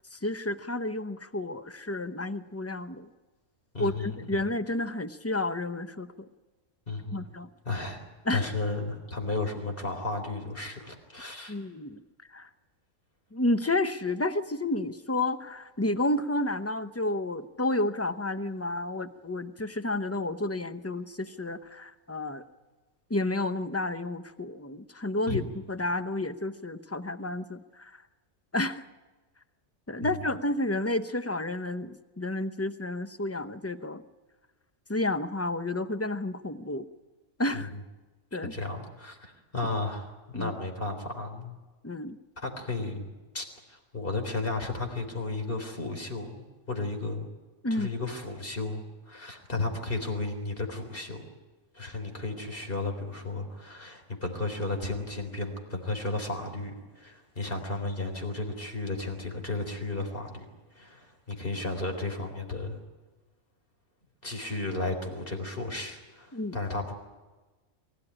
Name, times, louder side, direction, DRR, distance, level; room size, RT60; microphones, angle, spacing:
voice 1, 0.1-3.1 3.8-6.3 7.1-7.5 8.2-8.5 11.5-12.0 12.3-12.5 13.3-22.4 23.1-28.0 28.5-28.8 29.9-34.0 34.9-36.9 37.4-37.7 38.3-38.5 40.3-40.5 41.8-42.2 47.6-47.9 66.3-66.6, left 2 dB, 15° left, 9 dB, 0.8 m, -31 dB
voice 2, 3.7-4.1 6.9-7.3 7.6-8.0 8.3-11.6 25.3-25.4 30.0-30.2 37.5-37.7 38.4-41.6 42.4-47.3 47.7-51.2 51.7-60.4 60.7-62.8 64.2-66.9, left 3 dB, 45° left, 4 dB, 4.1 m, -34 dB
24.5 x 16.5 x 10.0 m, 1.2 s
omnidirectional pair, 1.3 m